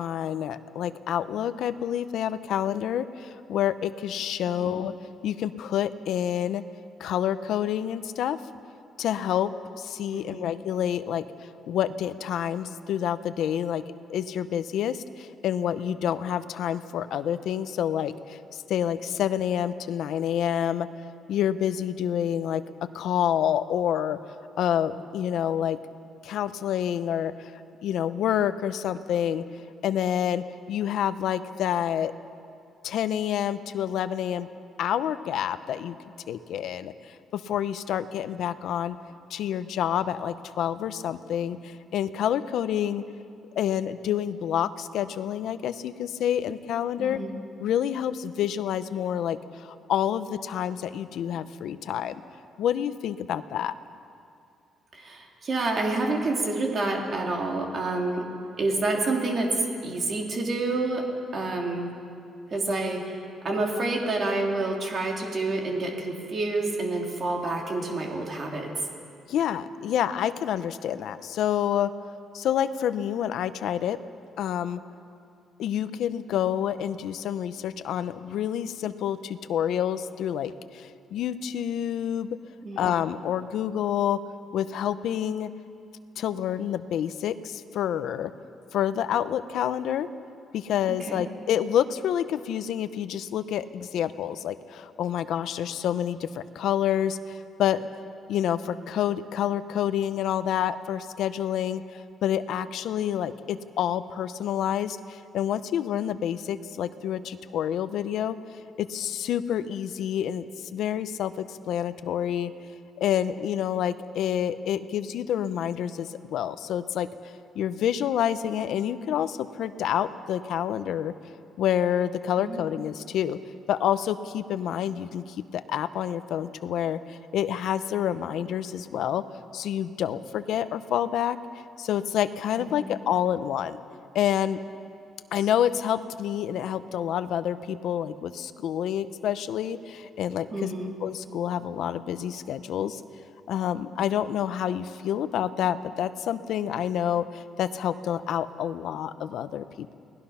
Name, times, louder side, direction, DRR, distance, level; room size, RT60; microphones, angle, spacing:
voice 1, 0.0-4.9 5.2-6.6 7.0-8.4 9.0-9.5 9.8-13.8 14.1-18.4 18.7-20.9 21.3-24.2 24.6-25.8 26.2-27.5 27.8-29.4 29.8-32.1 32.8-34.5 34.8-35.9 36.3-39.0 39.3-43.0 43.6-47.2 47.6-52.2 52.6-53.7 69.3-71.9 72.3-74.0 74.4-74.8 75.6-82.4 82.8-84.2 84.5-85.5 86.2-88.3 88.7-90.1 90.5-97.9 98.3-108.4 108.8-112.5 113.0-121.1 121.6-123.4 123.7-129.2 129.5-131.4 131.8-133.8 134.1-134.6 135.3-140.7 141.0-143.0 143.5-149.9, left 10 dB, 65° left, 12 dB, 0.8 m, -28 dB
voice 2, 4.5-4.8 10.1-10.5 47.0-47.3 54.9-58.2 58.6-61.1 61.3-61.9 62.5-68.7 82.6-83.0 91.1-91.2 122.4-122.7 132.6-133.0 140.5-140.9, right 2 dB, 35° right, 0 dB, 2.9 m, -28 dB
29.0 x 19.0 x 5.7 m, 2.5 s
cardioid pair, 170°, 0 cm